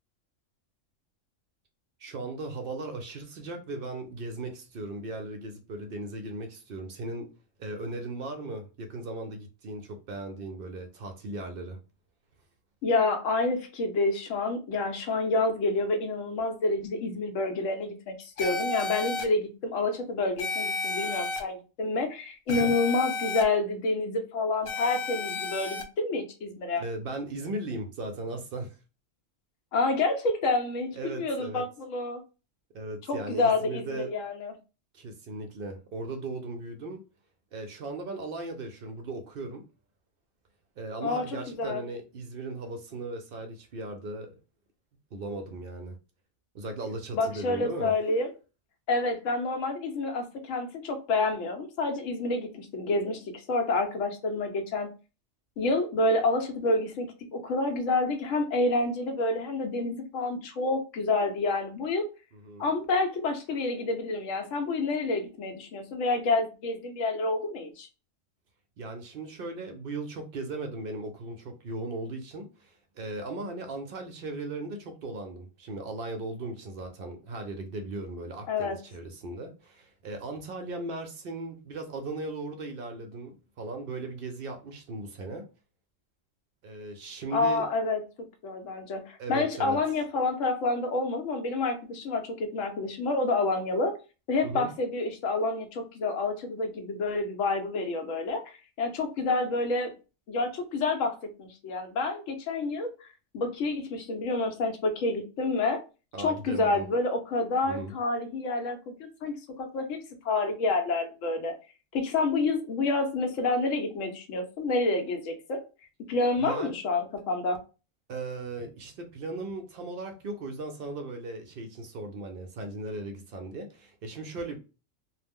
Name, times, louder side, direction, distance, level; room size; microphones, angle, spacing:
voice 1, 2.0-7.3 7.6-11.8 22.5-22.7 26.8-28.8 30.9-31.6 32.7-34.1 34.9-37.0 37.5-39.6 40.8-44.3 45.1-45.9 46.5-47.9 62.3-62.6 68.8-85.4 86.6-87.7 89.2-89.8 94.4-94.7 106.1-106.9 107.6-107.9 116.4-116.7 118.1-124.6, right 2 dB, 60° right, 0.6 m, -37 dB
voice 2, 12.8-26.8 29.7-32.2 33.1-34.5 41.0-41.8 47.1-48.3 48.9-54.9 55.6-62.0 62.6-67.9 78.5-78.8 87.3-88.0 88.4-93.9 94.3-99.9 100.3-103.1 103.3-105.8 106.2-110.0 110.2-111.5 111.9-115.6 116.1-117.6, left 3 dB, 85° left, 1.0 m, -28 dB
sound 1, 18.4-19.2 20.4-21.4 22.5-23.4 24.6-25.8, left 3 dB, 65° left, 0.7 m, -32 dB
2.4 x 2.0 x 3.4 m
omnidirectional pair, 1.3 m